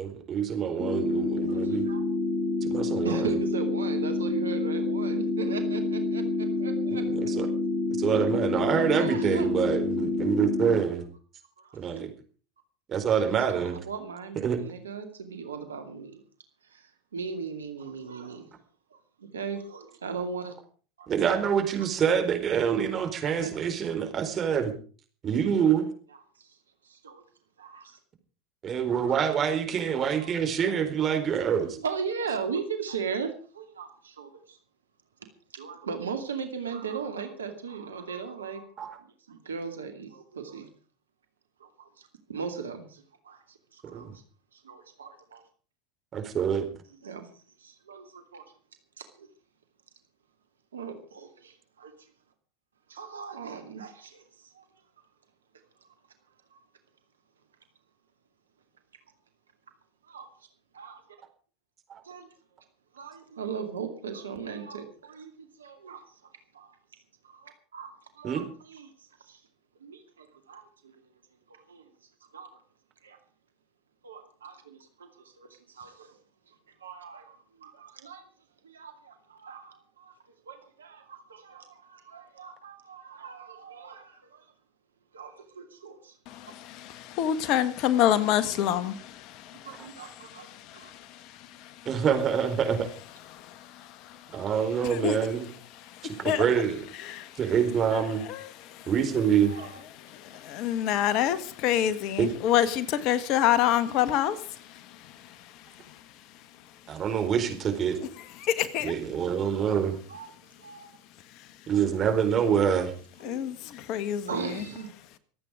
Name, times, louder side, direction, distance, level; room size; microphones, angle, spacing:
voice 1, 0.0-1.9 2.6-3.3 7.4-7.5 8.0-11.0 11.7-12.1 12.9-13.8 14.4-14.6 21.1-24.7 25.2-25.9 28.6-31.8 38.8-38.9 43.9-44.1 46.1-46.7 61.9-62.0 68.2-68.4 91.9-92.9 94.3-95.5 96.2-96.8 97.4-98.2 98.9-99.5 102.2-102.3 106.9-108.0 108.8-110.0 111.7-112.9, right 8 dB, 35° right, 4.3 m, -26 dB
sound 1, 0.8-10.8, left 2 dB, 15° left, 6.9 m, -28 dB
voice 2, 1.5-2.0 3.0-7.3 8.9-9.5 11.6-11.8 13.3-16.2 16.6-18.6 18.9-20.5 21.0-21.1 23.2-23.5 26.3-27.2 27.6-28.0 29.0-29.1 30.2-30.3 31.6-34.6 35.2-40.7 41.6-44.2 44.5-45.4 46.9-48.5 49.0-49.3 50.7-52.1 52.9-54.7 55.0-55.1 55.8-55.9 56.5-56.6 60.0-60.5 60.7-61.2 62.0-62.6 62.9-69.5 69.8-71.2 71.5-72.6 73.0-73.2 74.0-76.2 76.5-78.3 78.6-84.5 85.1-86.2 89.6-90.9 99.4-99.8 110.1-111.0 112.7-112.9 113.2-113.5 114.3-114.9, right 6 dB, 90° right, 2.4 m, -39 dB
voice 3, 86.3-89.7 90.5-91.9 93.3-94.4 94.8-95.2 95.9-96.4 97.0-97.4 97.9-98.0 98.3-98.9 100.1-106.0 108.0-108.1 108.4-108.9 111.3-111.5 113.2-114.3, left 11 dB, 55° left, 1.6 m, -28 dB
25.0 x 8.9 x 5.0 m
hypercardioid pair, 85°, 0 cm